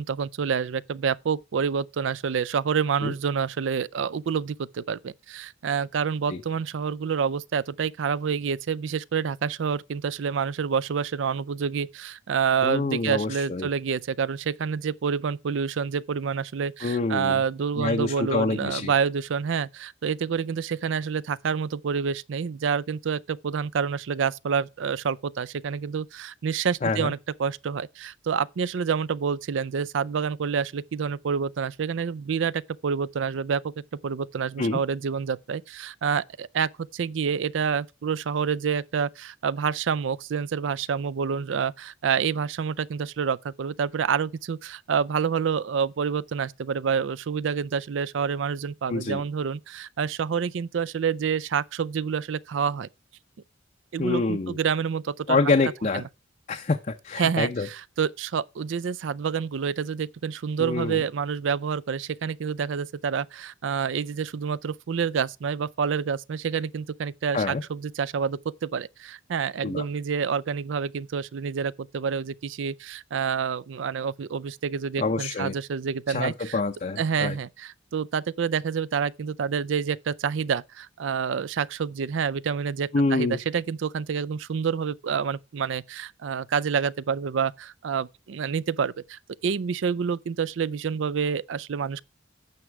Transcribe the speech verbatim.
তখন চলে আসবে। একটা ব্যাপক পরিবর্তন আসলে শহরের হুম। মানুষজন আসলে আ উপলব্ধি করতে পারবে। অ্যা কারণ জি। বর্তমান শহরগুলোর অবস্থা এতটাই খারাপ হয়ে গিয়েছে, বিশেষ করে ঢাকা শহর কিন্তু আসলে মানুষের বসবাসের অনুপযোগী আ হুম, দিকে আসলে অবশ্যই। চলে গিয়েছে। কারণ সেখানে যে পরিমাণ পলিউশন, যে পরিমাণ আসলে হুম, আ দুর্গন্ধ বায়ু দূষণটা বলুন, অনেক আ বেশি। বায়ু দূষণ, হ্যাঁ? তো এতে করে কিন্তু সেখানে আসলে থাকার মতো পরিবেশ নেই। যার কিন্তু একটা প্রধান কারণ আসলে গাছপালার আ স্বল্পতা। সেখানে কিন্তু নিঃশ্বাস হ্যাঁ, নিতেই হ্যাঁ। অনেকটা কষ্ট হয়। তো আপনি আসলে যেমনটা বলছিলেন যে, ছাদ বাগান করলে আসলে কি ধরনের পরিবর্তন আসবে? এখানে বিরাট একটা পরিবর্তন আসবে, ব্যাপক একটা পরিবর্তন আসবে হুম, শহরের জীবনযাত্রায়। আ এক হচ্ছে গিয়ে এটা পুরো শহরে যে একটা আ ভারসাম্য, অক্সিজেন্সের ভারসাম্য বলুন, আ আ এই ভারসাম্যটা কিন্তু আসলে রক্ষা করবে। তারপরে আরো কিছু আ ভালো, ভালো অ পরিবর্তন আসতে পারে বা সুবিধা কিন্তু আসলে শহরের মানুষজন পাবে। জি। যেমন ধরুন, আ শহরে কিন্তু আসলে যে শাকসবজিগুলো আসলে খাওয়া হয়, এগুলো হুম, কিন্তু গ্রামের মতো অতটা টাটকা অর্গানিক না। থাকে না। হ্যাঁ, হ্যাঁ। একদম। তো স যে, যে ছাদ বাগানগুলো এটা যদি একটুখানি হুম, সুন্দরভাবে মানুষ ব্যবহার করে, সেখানে কিন্তু দেখা যাচ্ছে তারা আ এই যে, যে শুধুমাত্র ফুলের গাছ নয় বা ফলের গাছ নয়, সেখানে কিন্তু খানিকটা হ্যাঁ, শাকসবজির চাষাবাদও করতে পারে। হ্যাঁ? একদম বাহ! নিজে অর্গানিক ভাবে কিন্তু আসলে নিজেরা করতে পারে। ওই যে কৃষি আ মানে অফি অফিস থেকে যদি একটুখানি অবশ্যই। সাহায্য সহযোগিতা নেয়। সাহায্য পাওয়া তো যায়। হ্যাঁ, রাইট। হ্যাঁ। তো তাতে করে দেখা যাবে তারা কিন্তু তাদের যে, যে একটা চাহিদা আ শাকসবজির, হ্যাঁ? ভিটামিনের যে একটা হুম, চাহিদা, সেটা কিন্তু ওখান থেকে একদম সুন্দরভাবে আ মানে মানে আ কাজে লাগাতে পারবে বা আ নিতে পারবে। তো এই বিষয়গুলো কিন্তু আসলে ভীষণভাবে আসলে মানুষ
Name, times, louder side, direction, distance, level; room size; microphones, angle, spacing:
voice 1, 0.0-33.6 34.0-52.9 53.9-55.4 55.9-56.0 57.2-76.6 77.0-92.0, right 6 dB, 70° right, 0.4 m, -28 dB
voice 2, 12.6-13.7 16.8-17.4 17.8-18.9 26.8-27.1 34.6-34.8 48.9-49.2 54.0-54.6 55.3-56.0 56.5-57.7 60.6-61.0 67.3-67.6 69.6-69.8 75.0-75.5 76.1-77.4 82.9-83.4, left 3 dB, 40° left, 0.5 m, -26 dB
9.5 x 6.1 x 4.6 m
head